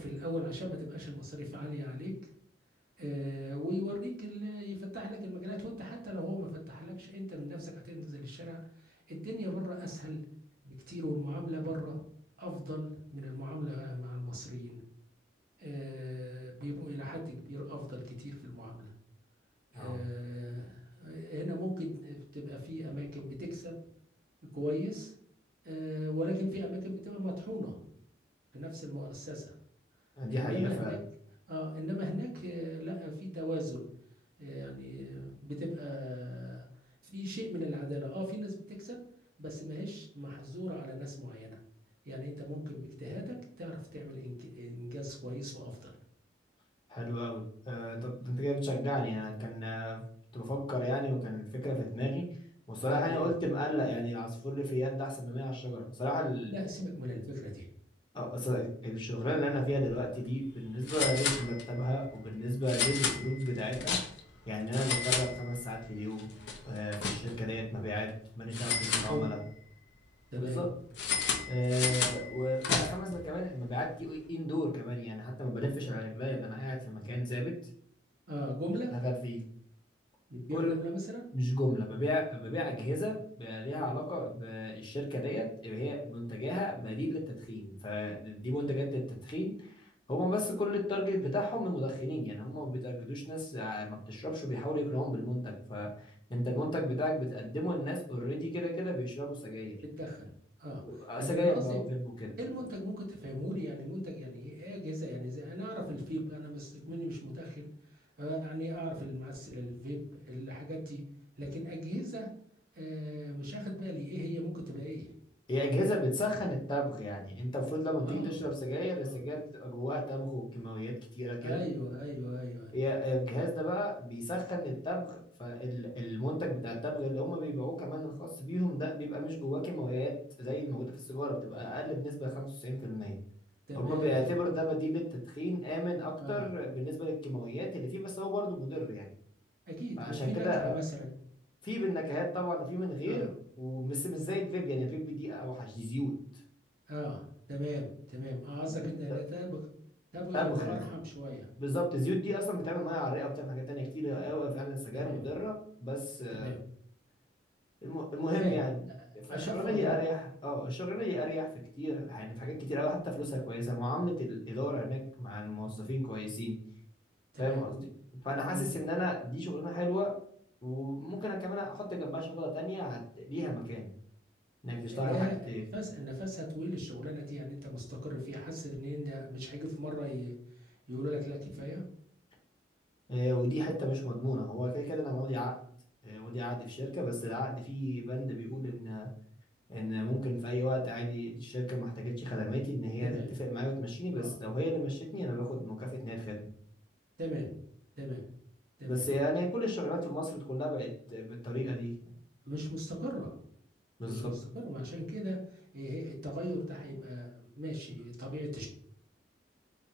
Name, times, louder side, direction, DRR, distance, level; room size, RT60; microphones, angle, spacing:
voice 1, 0.0-2.1 3.0-10.2 10.6-12.0 12.4-14.8 15.6-18.9 19.7-23.7 24.5-25.1 25.6-27.8 28.5-29.5 30.3-31.0 31.5-33.9 34.4-36.7 37.0-39.0 39.4-41.6 42.0-45.9 52.9-53.3 56.5-57.7 69.0-69.3 70.3-70.7 78.3-78.9 80.3-81.3 99.8-100.3 100.6-101.8 102.4-107.7 108.2-111.0 111.4-112.3 112.7-115.1 118.1-118.4 119.0-119.1 121.4-122.8 133.7-134.1 136.2-136.5 139.7-141.1 143.1-143.3 146.9-149.6 150.1-151.5 154.9-155.2 156.4-156.6 158.4-158.6 159.3-160.0 167.3-167.6 168.5-168.7 174.7-175.4 175.7-181.8 193.0-193.3 194.1-194.3 197.2-197.5 198.0-198.2 198.8-199.1 202.4-203.4 204.1-208.7, equal, 50° right, 0 dB, 0.8 m, -39 dB
voice 2, 30.2-30.9 46.9-50.0 50.3-52.2 52.7-56.5 58.1-64.0 64.5-66.3 66.6-68.1 68.3-69.4 70.4-70.7 71.5-77.5 78.9-79.4 80.5-80.7 81.3-89.8 90.1-99.8 100.8-102.3 115.5-121.6 122.7-133.2 133.7-139.1 140.0-140.8 141.6-143.3 143.6-146.1 148.7-149.2 150.3-150.8 151.6-156.5 157.8-158.8 159.1-161.5 161.8-166.6 167.4-167.9 168.2-170.1 170.6-173.9 174.6-175.6 183.1-185.5 186.0-189.1 189.7-196.5 198.8-201.9 204.0-204.3, left 1 dB, 25° left, -2 dB, 0.7 m, -34 dB
sound 1, 59.7-59.9 60.2-60.3 60.8-61.9 62.6-64.4 64.7-65.8 66.2-67.6 68.5-69.6 70.9-73.2, left 6 dB, 65° left, 0.5 m, -33 dB
4.2 x 2.4 x 2.7 m, 0.62 s
head